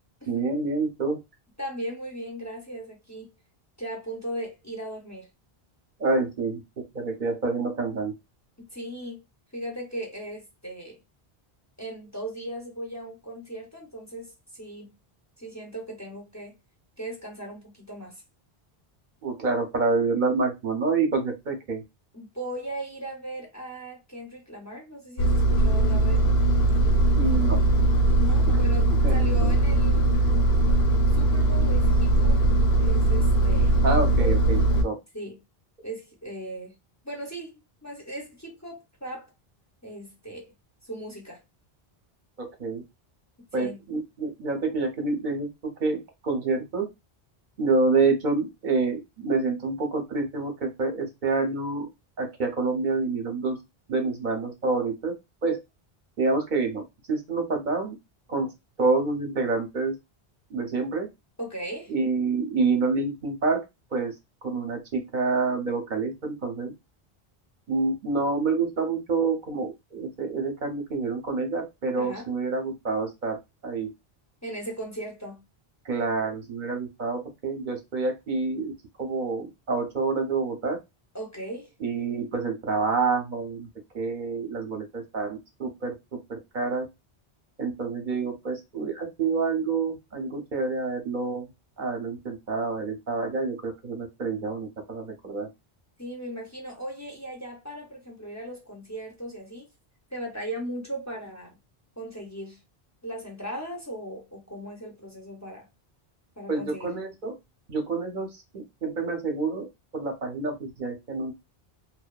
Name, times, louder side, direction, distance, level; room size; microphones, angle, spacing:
voice 1, 0.3-1.2 6.0-6.6 6.9-8.1 19.2-21.8 27.2-27.6 28.5-28.6 28.9-29.5 33.8-35.0 42.4-42.8 43.5-46.9 47.6-51.9 52.2-53.6 53.9-55.6 56.2-58.0 58.3-58.5 58.8-59.9 60.5-61.1 61.9-63.6 63.9-64.1 64.4-66.7 67.7-73.9 75.8-80.8 81.8-83.7 83.9-86.9 87.6-91.5 91.8-95.5 106.5-107.3 107.7-109.7 109.9-111.3, right 3 dB, 55° right, 0.8 m, -27 dB
voice 2, 1.6-3.3 3.8-5.3 8.6-9.2 9.5-11.0 11.8-14.9 15.4-16.6 17.0-18.2 22.1-26.3 28.2-30.6 31.1-32.4 32.8-33.8 35.1-35.4 35.8-36.8 37.0-39.3 39.8-40.5 40.8-41.4 43.6-43.8 61.4-61.9 72.0-72.2 74.4-75.4 81.1-81.7 96.0-99.7 100.1-101.6 102.0-102.6 103.0-105.7 106.4-106.9, right 1 dB, 20° left, 0.5 m, -37 dB
Engine, 25.2-34.8, right 2 dB, 70° left, 0.9 m, -20 dB
2.5 x 2.2 x 2.2 m
omnidirectional pair, 1.0 m